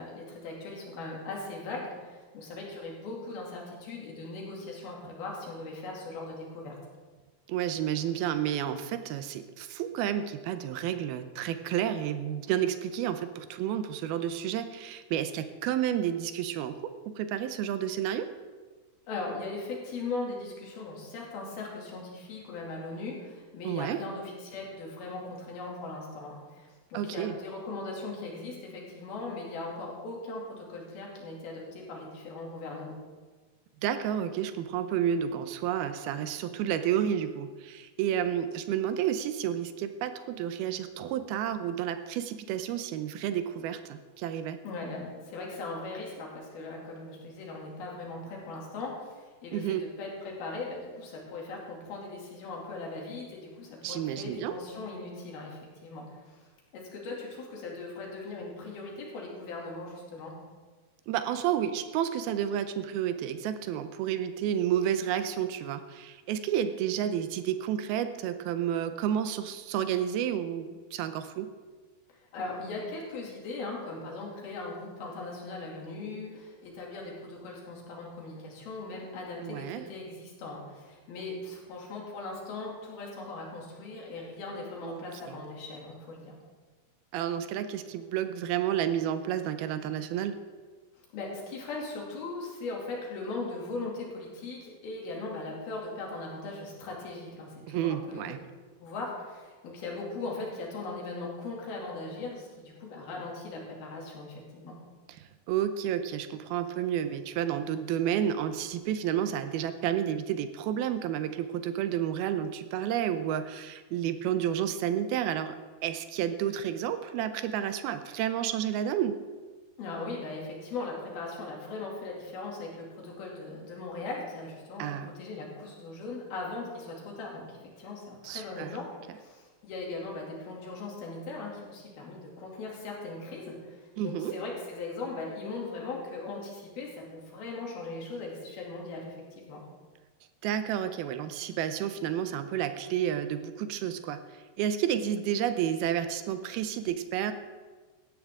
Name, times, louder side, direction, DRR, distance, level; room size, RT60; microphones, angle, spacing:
voice 1, 0.0-6.8 19.1-32.9 44.6-56.4 56.7-60.3 72.1-86.3 91.1-98.2 98.8-104.7 119.8-139.6, left 3 dB, 80° left, -2 dB, 4.4 m, -39 dB
voice 2, 7.5-18.3 23.6-24.0 26.9-27.4 33.8-44.6 49.5-49.8 53.8-54.6 61.1-71.5 79.4-79.8 84.8-85.4 87.1-90.4 97.7-98.4 105.2-119.2 124.8-125.1 128.2-128.8 134.0-134.4 140.4-147.3, right 10 dB, 85° right, 10 dB, 2.6 m, -31 dB
17.0 x 12.5 x 3.7 m, 1.4 s
omnidirectional pair, 4.3 m